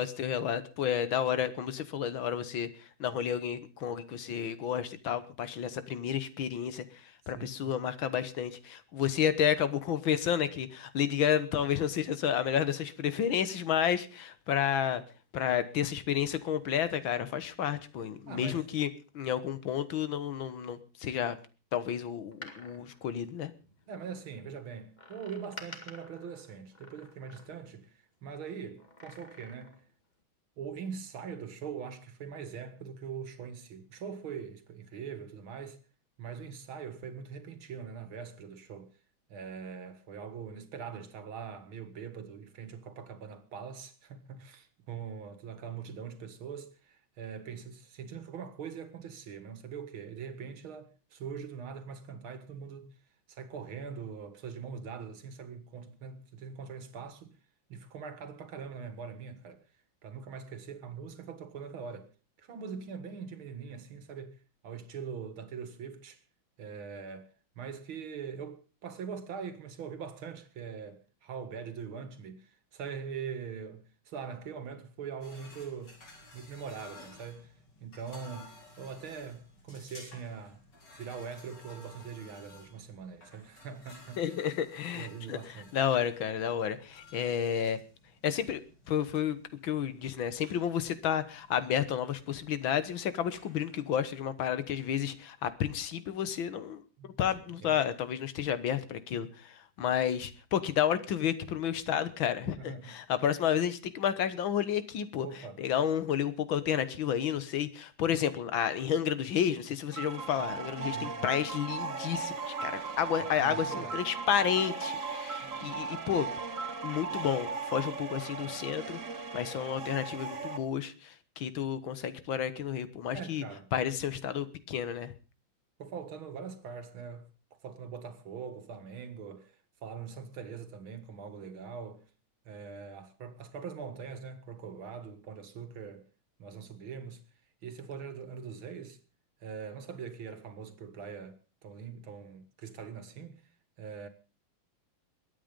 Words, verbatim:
esse teu relato, pô, é da hora, como você falou, é da hora você dar um rolê alguém, com alguém que você gosta e tal, compartilhar essa primeira experiência pra Sim. pessoa, marca bastante. Você até acabou confessando, né, que Lady Gaga talvez não seja a sua- a melhor das suas preferências, mas pra, pra ter essa experiência completa, cara, faz parte, pô. Ah, Mesmo mas que em algum ponto não, não, não seja talvez o, o escolhido, né? É, mas assim, veja bem, eu ouvi bastante quando era pré-adolescente, depois eu fiquei mais distante, mas aí, aconteceu o quê, né? O ensaio do show eu acho que foi mais épico do que o show em si. O show foi incrível e tudo mais, mas o ensaio foi muito repentino, né? Na véspera do show. É, foi algo inesperado. A gente estava lá meio bêbado em frente ao Copacabana Palace, com toda aquela multidão de pessoas, é, pensando, sentindo que alguma coisa ia acontecer, mas não sabia o quê. E de repente ela surge do nada, começa a cantar e todo mundo sai correndo, pessoas de mãos dadas, assim, sabe, tentando encontrar um espaço. E ficou marcado pra caramba na memória minha, cara, pra nunca mais esquecer a música que ela tocou naquela hora. Que foi uma musiquinha bem de menininha, assim, sabe? Ao estilo da Taylor Swift. é, mas que eu passei a gostar e comecei a ouvir bastante, que é How Bad Do You Want Me? Sabe? E, sei lá, naquele momento foi algo muito, muito memorável, assim, sabe? Então, eu até comecei, assim, a virar o hétero que eu ouvi bastante Lady Gaga na última semana aí, sabe? Eu ouvi bastante. Da hora, cara, da hora. É, é sempre, foi, foi o que eu disse, né? É sempre bom você estar aberto a novas possibilidades e você acaba descobrindo que gosta de uma parada que às vezes, a princípio, você não, não tá, não Sim. tá, talvez não esteja aberto para aquilo. Mas, pô, que da hora que tu veio aqui pro meu estado, cara. A próxima vez a gente tem que marcar de dar um rolê aqui, pô. Opa, Pegar um rolê um pouco alternativo aí, não sei. Por exemplo, a- em Angra dos Reis, não sei se você já ouviu falar. Angra dos Reis tem praias lindíssimas, cara. Água, a água assim, legal. transparente. E, e, pô, muito bom. Foge um pouco assim do centro, mas são alternativas muito boas que tu consegue explorar aqui no Rio. Por mais É, que cara, pareça ser um estado pequeno, né? ficou faltando várias partes, né? Ficou faltando Botafogo, Flamengo, falaram de Santa Teresa também como algo legal. É, as, pró- as próprias montanhas, né? Corcovado, Pão de Açúcar, nós não subimos. E se for Angra do- Angra dos Reis, é, eu não sabia que era famoso por praia tão limpa, tão cristalina assim.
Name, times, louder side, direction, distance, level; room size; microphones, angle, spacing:
voice 1, 0.0-2.7 3.0-6.9 7.3-15.0 15.3-18.9 19.1-21.4 21.7-23.5 84.2-85.4 85.7-87.8 88.2-88.6 88.9-96.8 97.2-105.3 105.6-116.3 116.8-119.0 119.3-123.4 123.7-125.1, left 9 dB, 75° left, 1.9 m, -31 dB
voice 2, 7.3-7.8 18.3-18.6 23.9-27.9 28.2-29.8 30.6-35.8 36.2-38.9 39.3-52.9 53.3-57.3 57.7-59.6 60.0-62.1 62.4-64.4 64.6-66.2 66.6-75.9 76.3-77.5 77.8-80.6 81.0-84.3 85.0-85.7 97.0-97.1 97.6-97.8 102.6-102.9 105.2-105.6 108.1-108.2 110.9-111.3 113.2-114.0 115.4-115.7 123.1-123.7 125.8-129.5 129.8-132.0 132.5-136.1 136.4-137.2 137.6-139.0 139.4-143.4 143.8-144.1, right 6 dB, 85° right, 2.5 m, -42 dB
Door, 22.2-24.0 25.0-27.8 28.8-29.9 30.2-30.3, left 2 dB, 20° left, 2.1 m, -50 dB
sound 1, 75.2-94.2, left 2 dB, 55° left, 4.9 m, -56 dB
sound 2, 109.9-120.6, right 4 dB, 40° right, 1.7 m, -37 dB
21.5 x 9.1 x 5.3 m
omnidirectional pair, 2.2 m